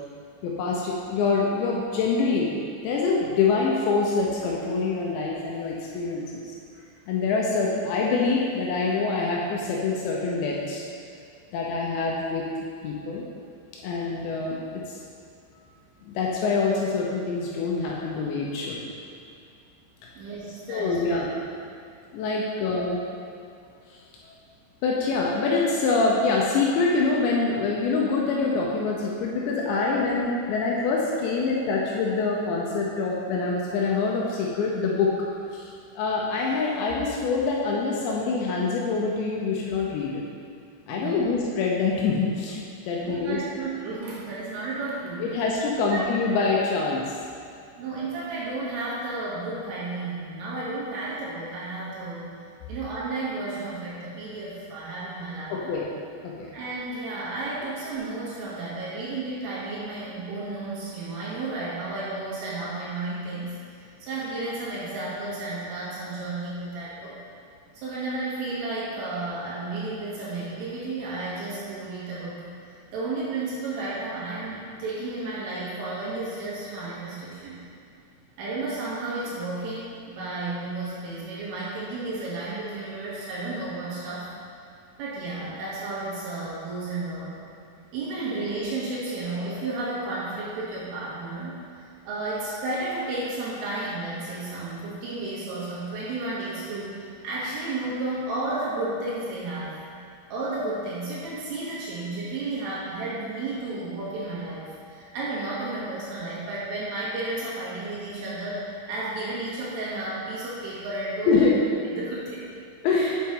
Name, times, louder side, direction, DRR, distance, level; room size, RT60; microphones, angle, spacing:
voice 1, 0.4-2.5 2.8-6.5 7.1-10.8 11.5-12.5 12.8-13.3 13.8-14.6 16.1-18.8 20.7-21.3 22.1-23.0 24.8-35.1 35.5-35.7 36.0-40.2 40.9-43.4 45.2-47.1 55.5-55.9 56.2-56.5 111.3-111.5 112.8-113.1, left 4 dB, 80° left, -3 dB, 2.8 m, -25 dB
voice 2, 20.2-21.2 40.9-41.3 43.0-45.5 45.7-46.4 47.8-52.3 52.7-55.8 56.5-63.6 63.8-67.1 67.7-77.6 78.4-84.3 85.0-87.3 87.9-91.7 92.1-99.8 100.3-111.5 111.9-112.4 112.9-113.1, right 2 dB, 80° right, -8 dB, 4.6 m, -32 dB
8.5 x 7.2 x 3.8 m, 2.4 s
omnidirectional pair, 5.7 m